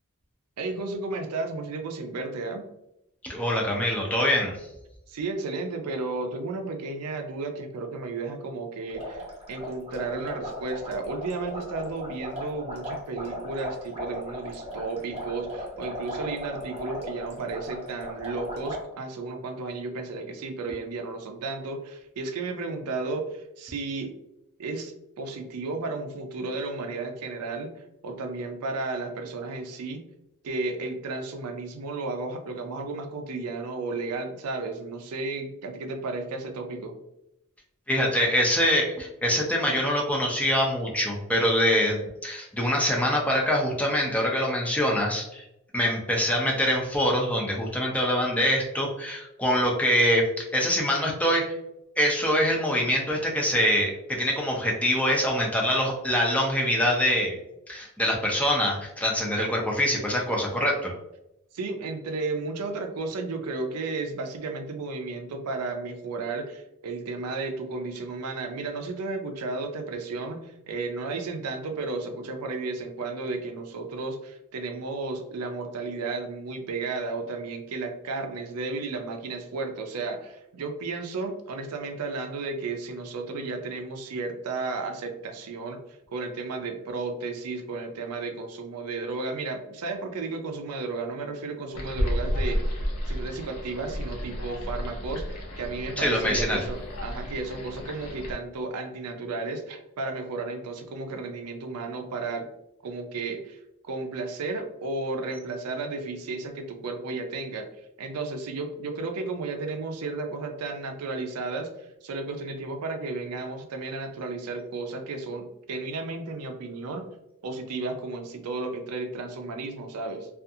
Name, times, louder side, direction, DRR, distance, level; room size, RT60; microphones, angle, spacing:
voice 1, 0.6-2.7 5.1-24.1 24.6-30.0 30.4-37.0 61.5-85.8 86.1-92.6 93.1-102.5 102.8-107.7 108.0-111.7 112.0-117.1 117.4-120.3, right 3 dB, 80° right, 5 dB, 0.5 m, -33 dB
voice 2, 3.2-4.6 37.9-42.0 42.2-45.4 45.7-51.6 52.0-57.4 57.7-60.9 96.0-96.6, equal, 5° left, -1 dB, 0.5 m, -24 dB
sound 1, 8.9-18.8, equal, 30° right, 0.8 m, -37 dB
sound 2, 91.7-98.3, equal, 80° left, 0.6 m, -32 dB
2.4 x 2.4 x 2.6 m, 0.86 s
head